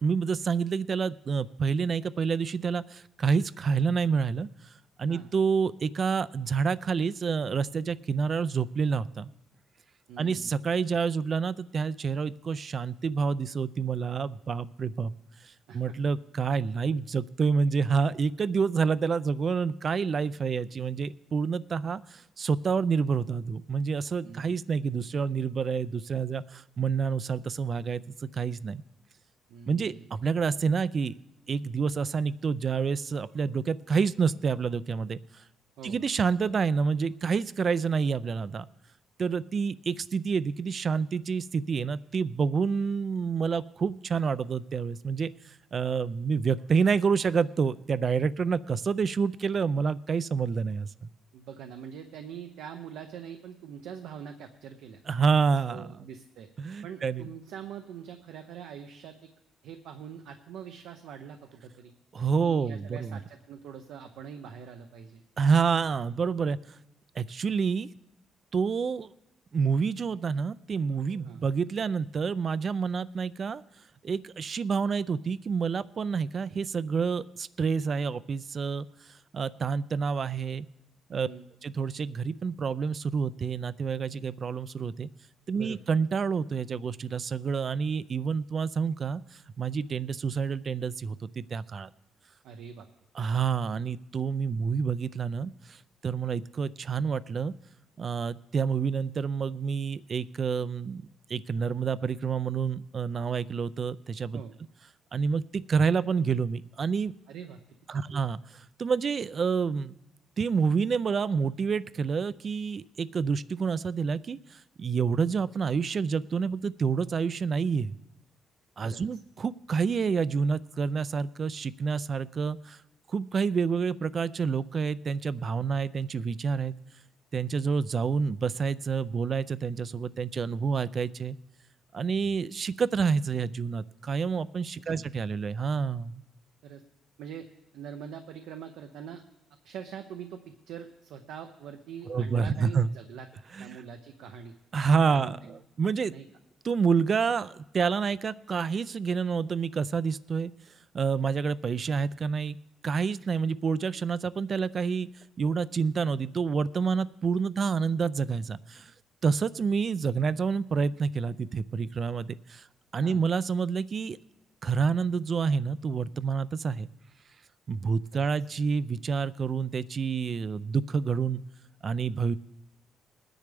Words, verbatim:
मी जसं सांगितलं, की त्याला अ, पहिले नाही का पहिल्या दिवशी त्याला काहीच खायला नाही मिळालं आणि हां. तो एका झाडाखालीच अ, रस्त्याच्या किनाऱ्यावर झोपलेला होता. आणि हं. सकाळी ज्यावेळेस उठला ना, तर त्या चेहऱ्यावर इतकं शांतीभाव दिसत होती मला, बाप रे बाप! म्हटलं काय लाईफ जगतोय म्हणजे हा एकच दिवस झाला त्याला जगून काय लाईफ आहे याची म्हणजे पूर्णतः स्वतःवर निर्भर होता तो. म्हणजे असं हं. काहीच नाही, की दुसऱ्यावर निर्भर आहे, दुसऱ्याच्या म्हणण्यानुसार तसं वागायचं तसं काहीच नाही. म्हणजे हं. आपल्याकडे असते ना, की एक दिवस असा निघतो ज्यावेळेस आपल्या डोक्यात काहीच नसते आपल्या डोक्यामध्ये. ती हो. किती शांतता आहे ना, म्हणजे काहीच करायचं नाहीये आपल्याला आता. तर ती एक स्थिती आहे, ती किती शांतीची स्थिती आहे ना, ती बघून मला खूप छान वाटत होतं त्यावेळेस. म्हणजे अ, मी व्यक्तही नाही करू शकत तो. त्या डायरेक्टरनं कसं ते शूट केलं मला काही समजलं नाही असं. बघा ना, म्हणजे त्यांनी त्या मुलाच्या नाही, पण तुमच्याच भावना कॅप्चर केल्या, असं हां. दिसतंय. पण त्याने तुमचा मग तुमच्या खऱ्या-खऱ्या आयुष्यात एक हे पाहून आत्मविश्वास वाढला का कुठेतरी? हो, की ह्या सगळ्या बरोबर. साच्यातनं थोडंसं आपणही बाहेर आलं पाहिजे? हां, बरोबर आहे. ॲक्चुअली तो मूव्ही जो होता ना, ते मूव्ही हां. बघितल्यानंतर माझ्या मनात नाही का, एक अशी भावना येत होती, की मला पण नाही का हे सगळं स्ट्रेस आहे ऑफिसचं, अ, ताणतणाव आहे, अ, हं. जे थोडेसे घरी पण प्रॉब्लेम सुरू होते, नातेवाईकाचे काही प्रॉब्लेम सुरू होते. तर मी बरोबर. कंटाळलो होतो याच्या गोष्टीला सगळं आणि इव्हन तुम्हाला सांगू का, माझी टेंड सुसायडल टेंडन्सी होत होती त्या काळात. अरे बापरे! हां. आणि तो मी मूव्ही बघितला ना, तर मला इतकं छान वाटलं. अ, त्या मूव्हीनंतर मग मी एक अ, एक नर्मदा परिक्रमा म्हणून अ, नाव ऐकलं होतं हो. त्याच्याबद्दल आणि मग ते करायला पण गेलो मी आणि अरे वाह! किती छान. हां. तर म्हणजे अ, ते मूव्हीने मला मोटिव्हेट केलं, की एक दृष्टिकोन असा दिला, की एवढं जे आपण आयुष्य जगतो ना, फक्त तेवढंच आयुष्य नाहीये. अजून खरंच. खूप काही आहे या जीवनात करण्यासारखं, शिकण्यासारखं. खूप काही वेगवेगळ्या प्रकारचे लोकं आहेत, त्यांच्या भावना आहेत, त्यांचे विचार आहेत. त्यांच्याजवळ जाऊन बसायचं, बोलायचं त्यांच्यासोबत, त्यांचे अनुभव ऐकायचे आणि शिकत राहायचं या जीवनात. कायम आपण खरंच. शिकायसाठी आलेलो आहे. हां. खरंच. म्हणजे नर्मदा परिक्रमा करताना अक्षरशः तुम्ही तो पिक्चर स्वतःवरती बरोबर. आणलात आणि जगलात त्या मुलाची कहाणी हां, ऐकून-ऐकून, म्हणजे नाही का? तो मुलगा त्याला नाही का काहीच घेणं नव्हतं मी कसा दिसतोय, अ, माझ्याकडे पैसे आहेत का नाही, काहीच नाही. म्हणजे पुढच्या क्षणाचा पण त्याला काही एवढा चिंता नव्हती. तो वर्तमानात पूर्णतः आनंदात जगायचा. तसंच मी जगण्याचा पण प्रयत्न केला तिथे परिक्रमामध्ये आणि हां. मला समजलं की खरा आनंद जो आहे ना, तो वर्तमानातच आहे. खरंच. भूतकाळाची विचार करून त्याची दुःख घडून आणि भवि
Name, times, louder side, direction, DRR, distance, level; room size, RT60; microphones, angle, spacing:
voice 1, 0.0-4.5 5.0-9.3 10.2-15.1 15.4-28.8 29.7-31.1 31.5-35.2 35.8-38.7 39.2-45.3 45.7-51.1 55.1-55.9 56.6-57.3 62.1-63.2 65.4-66.6 67.2-67.9 68.5-69.1 69.5-73.6 74.0-78.9 79.3-80.7 81.1-81.3 81.6-85.1 85.5-89.2 89.6-91.9 93.2-97.5 98.0-101.0 101.3-104.4 105.1-107.1 107.9-109.9 110.4-117.9 118.8-122.8 123.1-126.8 127.3-131.4 131.9-136.2 142.1-142.9 143.6-143.7 144.7-146.1 146.6-150.5 150.9-152.6 152.8-155.1 155.4-158.9 159.2-162.7 162.9-164.2 164.6-166.9 167.7-171.4 171.8-172.4, right 5 dB, 45° right, 17 dB, 0.4 m, -28 dB
voice 2, 10.1-10.6 15.7-15.9 24.2-24.6 29.5-30.1 35.8-36.0 51.3-55.0 55.7-56.5 56.8-59.3 59.6-61.9 62.4-65.2 71.2-71.4 81.1-81.5 85.6-85.8 92.4-92.9 104.3-104.5 107.3-107.6 108.0-108.1 118.8-119.0 134.9-135.0 136.6-136.8 137.2-137.5 137.7-139.2 139.6-143.3 143.6-144.5 145.1-145.5 146.1-146.3 163.0-163.2 168.1-168.3, right 8 dB, 85° right, 5 dB, 0.7 m, -43 dB
20.0 x 9.8 x 3.4 m, 0.87 s
cardioid pair, 90°, 0 cm